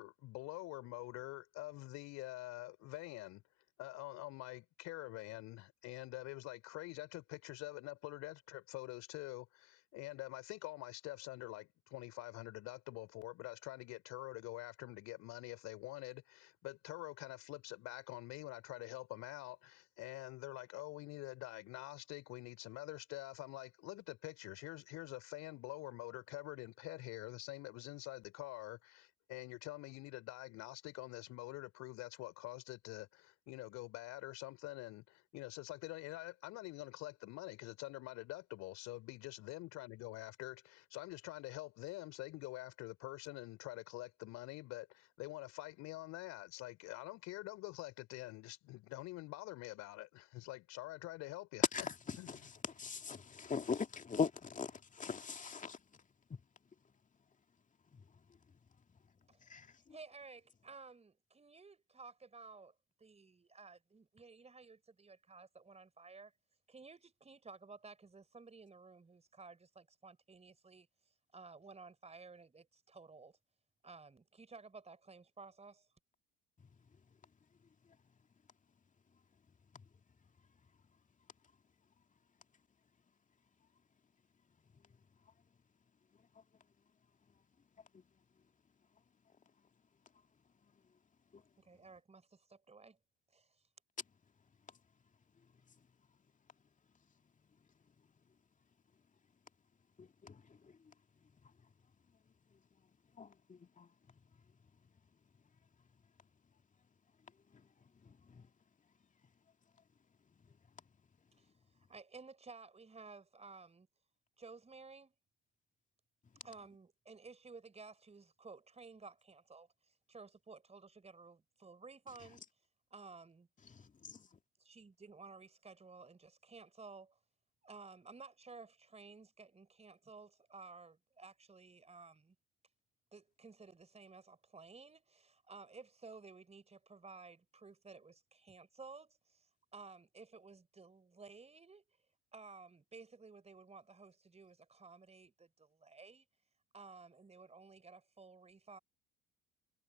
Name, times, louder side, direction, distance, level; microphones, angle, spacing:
voice 1, 0.0-51.7 52.2-52.4, left 19 dB, 55° left, 3.5 m, -46 dB
voice 2, 51.7-55.8 56.3-56.4 59.5-59.7 91.3-91.4 100.0-100.7 103.2-103.9 107.5-107.6 108.0-108.5 123.7-124.3, left 5 dB, 25° left, 2.3 m, -41 dB
voice 3, 59.9-66.3 66.7-70.9 71.3-73.4 73.8-75.9 91.6-93.0 93.3-93.6 111.4-111.5 111.9-113.9 114.4-115.1 116.4-122.4 122.9-123.5 124.6-127.2 127.6-132.3 133.1-141.8 142.3-146.2 146.7-148.8, right 4 dB, 20° right, 4.7 m, -55 dB
figure-of-eight pair, 60°, 32 cm